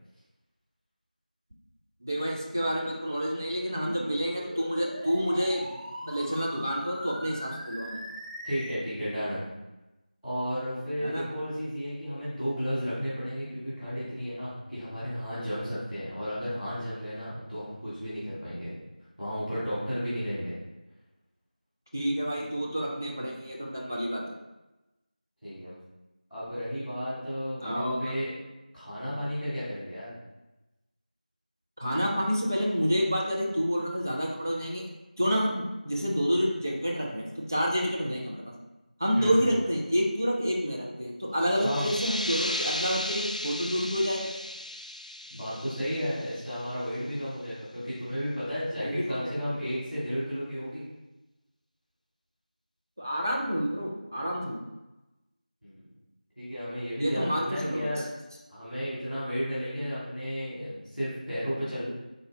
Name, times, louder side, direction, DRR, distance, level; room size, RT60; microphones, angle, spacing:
voice 1, 2.0-5.8 6.0-8.0 11.0-11.3 21.9-24.4 27.6-28.2 31.8-34.8 35.2-38.5 39.0-44.3 48.8-49.4 53.0-54.6 57.0-57.9, equal, 20° right, -3 dB, 0.4 m, -29 dB
sound 1, 3.7-8.7, equal, 75° right, 1.2 m, -40 dB
voice 2, 8.4-9.4 10.2-18.8 19.2-20.5 25.4-25.8 26.3-28.3 28.7-30.2 39.2-39.5 41.6-41.9 45.3-50.9 55.6-55.8 56.3-58.1 58.5-61.9, equal, 5° right, -23 dB, 0.9 m, -33 dB
sound 2, 41.5-46.9, left 1 dB, 55° left, 0.4 m, -36 dB
3.9 x 2.8 x 3.9 m, 1.0 s
figure-of-eight pair, 175°, 5 cm